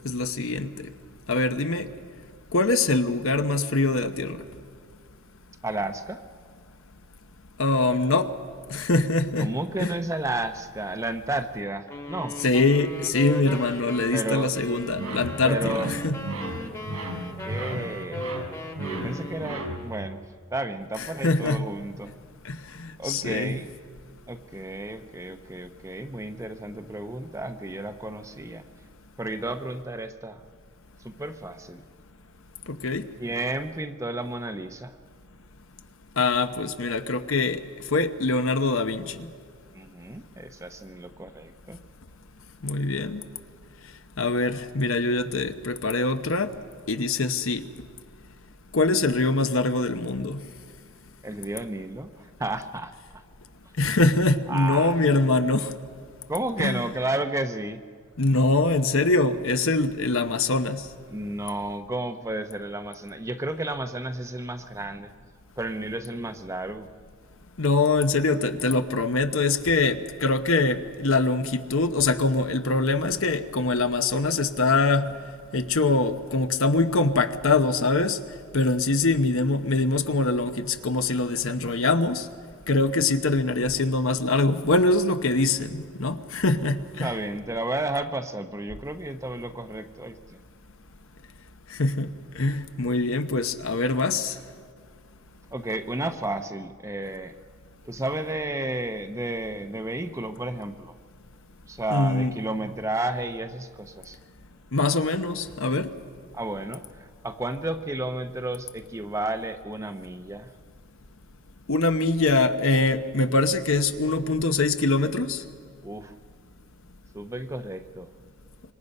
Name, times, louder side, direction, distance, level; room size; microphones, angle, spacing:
voice 1, 0.0-0.7 1.3-1.9 2.5-4.4 7.6-8.3 8.7-9.5 9.8-9.9 12.4-16.1 21.2-21.7 22.4-23.6 32.7-33.0 36.2-37.6 37.9-39.2 42.6-43.2 44.2-46.5 46.9-47.6 48.7-50.4 53.8-55.7 56.6-56.8 58.2-60.8 67.6-75.1 75.5-78.2 78.5-82.3 82.7-87.1 91.7-94.3 101.9-102.3 104.7-105.9 111.7-115.4, left 3 dB, 65° left, 0.9 m, -23 dB
voice 2, 5.6-6.2 9.4-12.3 14.1-14.5 15.4-15.9 17.4-18.2 18.9-22.1 23.0-23.7 24.3-28.7 29.2-30.4 31.0-31.8 33.2-35.0 39.7-41.8 51.2-53.2 54.5-54.9 56.3-57.8 61.1-65.1 65.6-66.9 87.0-90.4 95.5-97.3 97.8-100.9 101.7-104.2 106.3-110.5 115.8-116.1 117.1-118.1, right 1 dB, 15° right, 0.7 m, -32 dB
sound 1, 11.9-19.8, left 1 dB, 15° left, 1.4 m, -38 dB
sound 2, 14.9-20.1, right 1 dB, 85° right, 5.2 m, -34 dB
25.5 x 23.5 x 5.4 m
head